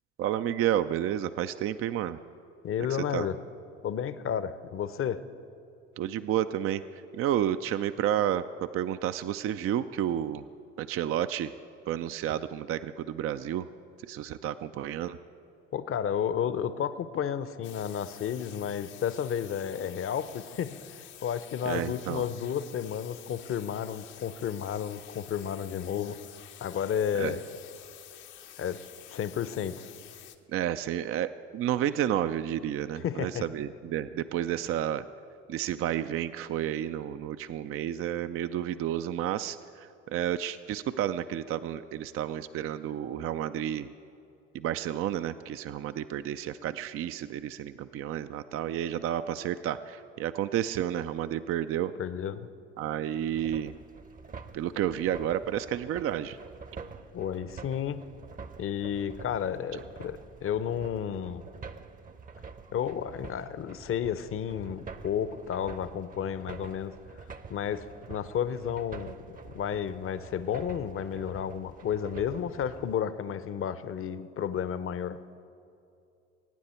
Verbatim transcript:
Fala, Miguel, beleza? Faz tempo, hein, mano? E aí, Como é que você tá? Leonardo? Tô bem, cara. E você? Tô de boa também. Meu, eu te chamei pra, pra perguntar se você viu que o Ancelotti foi anunciado como técnico do Brasil. Não sei se você tá acompanhando. Pô, cara, eu, eu, eu tô acompanhando assim na, nas redes, mas dessa vez é, é real, porque eu acho que nas É, então. últimas duas semanas confirmaram, desconfirmaram, confirmaram de novo. Agora É, é, é cem por cento. é, assim, é noventa e nove, eu diria, né? Vai saber. De- depois dessa, desse vai e vem que foi aí no, no último mês, é meio duvidoso, mas é, eu tinha escutado, né, que ele tavam- eles estavam esperando o Real Madrid e Barcelona, né? Porque se o Real Madrid perdesse ia ficar difícil deles serem campeões lá e tal, e aí já dava pra acertar. E aconteceu, né? O Real Madrid perdeu. Perdeu. Aí, pelo que eu vi agora, parece que é de verdade. Pô, aí sim. E, cara, é- eu não. Eu ah, sei assim um pouco, tal, não acompanho mais ou menos, mas na sua visão vai vai ser bom, vai melhorar alguma coisa mesmo, ou você acha que o buraco é mais embaixo ali, o problema é maior?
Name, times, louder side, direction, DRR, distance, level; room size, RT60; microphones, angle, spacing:
voice 1, 0.2-2.2 2.9-3.3 6.0-8.4 8.7-10.4 10.8-11.5 11.9-13.7 14.1-15.2 21.7-22.2 27.2-27.3 30.5-35.1 35.5-43.9 44.5-51.9 52.8-53.7 54.5-56.4, right 11 dB, 40° right, 11 dB, 0.5 m, -31 dB
voice 2, 2.6-3.4 3.8-5.2 15.7-26.2 26.6-27.4 28.6-28.8 29.1-29.9 32.9-33.4 52.0-52.5 57.1-58.0 58.6-61.4 62.7-66.9 67.5-75.2, left 8 dB, 35° left, 14 dB, 0.8 m, -32 dB
sound 1, 17.6-30.4, left 12 dB, 65° left, 1.0 m, -49 dB
sound 2, 53.3-72.9, right 5 dB, 25° right, 0.8 m, -47 dB
21.5 x 9.5 x 4.4 m, 2.6 s
hypercardioid pair, 65°, 35 cm